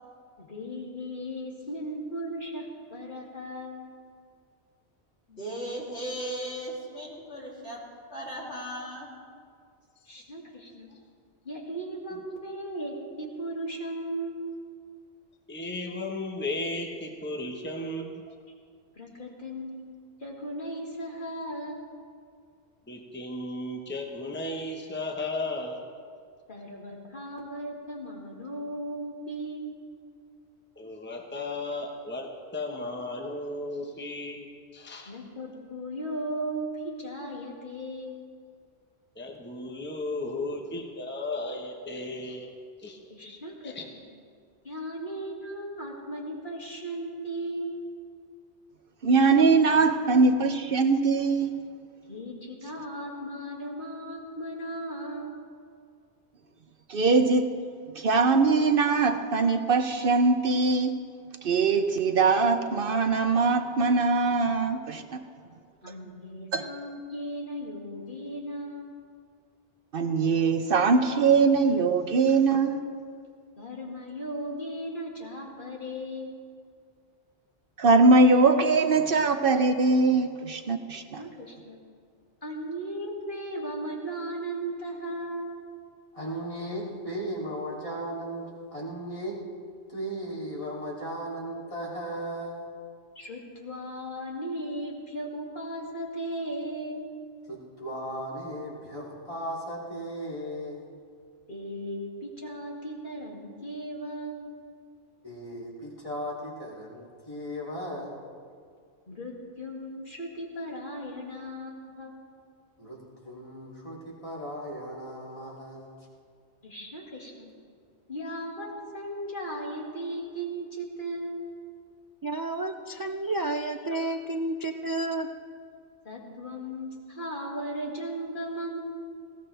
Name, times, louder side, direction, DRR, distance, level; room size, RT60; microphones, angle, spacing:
voice 1, 0.4-3.9 10.1-10.9 11.4-14.4 19.0-19.8 20.2-21.9 26.5-29.8 35.1-38.2 43.1-44.0 44.6-47.8 52.1-55.4 65.8-69.0 73.6-76.4 81.2-81.8 82.4-85.6 93.2-97.1 101.5-104.6 109.1-112.1 116.6-117.5 118.1-121.5 126.0-128.8, right 1 dB, 50° left, -2 dB, 2.5 m, -36 dB
voice 2, 5.3-7.8 8.1-9.1 10.9-11.0, right 1 dB, 75° left, -4 dB, 3.5 m, -36 dB
voice 3, 15.5-18.3 22.9-25.8 30.8-35.1 39.1-42.5 42.8-43.4 43.6-43.9, left 2 dB, 10° left, 2 dB, 1.1 m, -35 dB
voice 4, 49.0-51.5 56.9-57.5 57.9-61.0 61.4-65.2 66.5-66.6 69.9-72.8 77.8-81.2, right 4 dB, 60° right, 7 dB, 0.8 m, -22 dB
voice 5, 86.1-89.4 89.9-92.7 97.5-100.9 105.2-108.2 112.8-115.9, equal, 30° left, -5 dB, 3.1 m, -36 dB
voice 6, 122.2-125.3, right 2 dB, 35° right, 5 dB, 0.3 m, -30 dB
20.0 x 16.5 x 3.4 m, 2.2 s
omnidirectional pair, 1.1 m